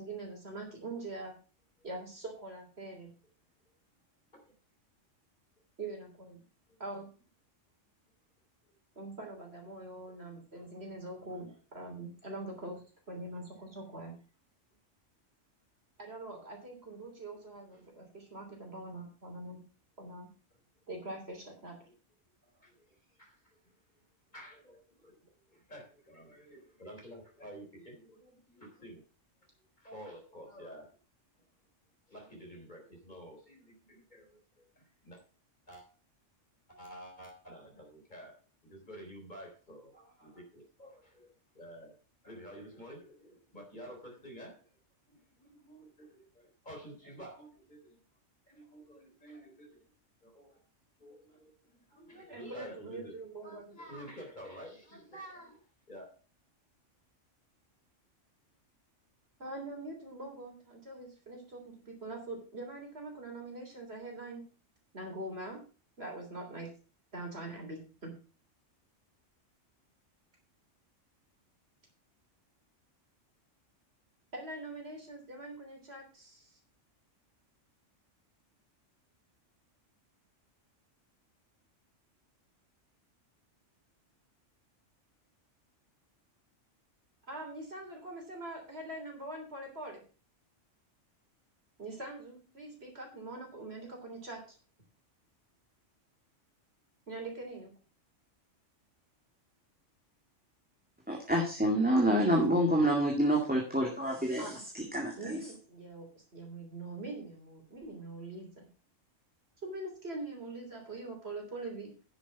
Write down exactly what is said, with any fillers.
zingine za samaki nje ya, ya soko la Feri. Hiyo inakuwa au mfano Bagamoyo na zingine za huku um, along the coast kwenye masoko soko ya. I don't know. I think Kunduchi also has a, a fish market and on on on they dry fish like that. Are you fishing? It's soon. Oh, of course, yeah. Lucky didn't break his nose. No, uh, uh, no, it doesn't care. He just got a new bike, so ridiculous. Uh, maybe how are you this morning? But Yara first thing, eh? Oh, she's, she's back. She's in Cape Town, right? Yeah. I'm uh, mute Mbongo until he's finished talking to people. Alafu jamani, kama kuna nominations, a headline na ngoma. That was not nice. Downtown Abbey. Mm. Headline nominations, jamani kwenye chat. Ah, Nisanzu alikuwa amesema headline number one pole pole. Nisanzu, please speak up. Nimeona umeandika kwenye chat. Niandike nini? Ah, si mnaona wewe na Mbongo mnamuignore pole pole kama vile anasikika na taifa. Sija sijamuignore. Mimi mimi nimeuliza. So mimi nasikia nimeuliza hapo hiyo pole pole vipi?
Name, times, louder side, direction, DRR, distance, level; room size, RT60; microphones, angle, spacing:
voice 1, 0.0-1.3 1.8-3.1 5.8-6.4 6.8-7.1 9.0-14.1 16.0-19.6 20.0-20.3 20.9-21.8 52.3-53.8 59.4-64.4 64.9-65.6 66.0-66.7 67.1-68.1 74.3-76.5 87.3-90.0 91.8-94.6 97.1-97.7 104.4-104.5 105.2-108.7 109.6-111.9, right 2 dB, 55° right, 1 dB, 3.7 m, -43 dB
voice 2, 11.2-11.6 17.7-17.9 21.8-21.9 22.5-22.9 23.2-23.6 24.3-25.2 25.5-29.0 29.8-30.9 32.1-34.7 35.0-35.2 35.7-35.8 36.8-38.3 38.6-41.9 42.2-44.6 45.1-48.0 48.5-49.8 50.2-50.6 51.0-53.1 53.4-56.1, equal, 35° left, 2 dB, 3.9 m, -50 dB
voice 3, 101.1-105.5, equal, 5° right, -1 dB, 2.1 m, -28 dB
9.8 x 7.2 x 5.8 m, 0.37 s
omnidirectional pair, 1.3 m